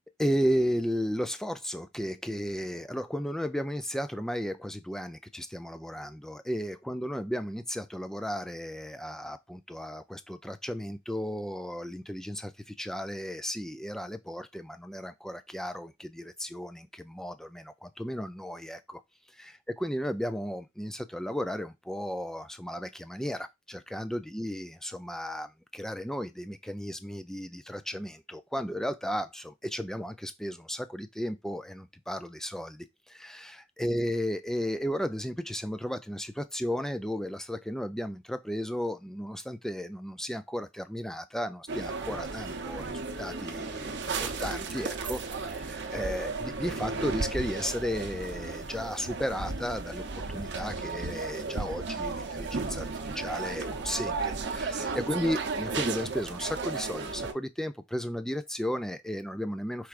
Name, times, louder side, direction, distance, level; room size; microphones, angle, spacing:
voice 1, 0.2-19.0 19.4-59.9, equal, 5° left, 0.3 m, -34 dB
sound 1, 41.7-57.3, right 4 dB, 70° right, 0.7 m, -34 dB
4.7 x 4.4 x 2.4 m
head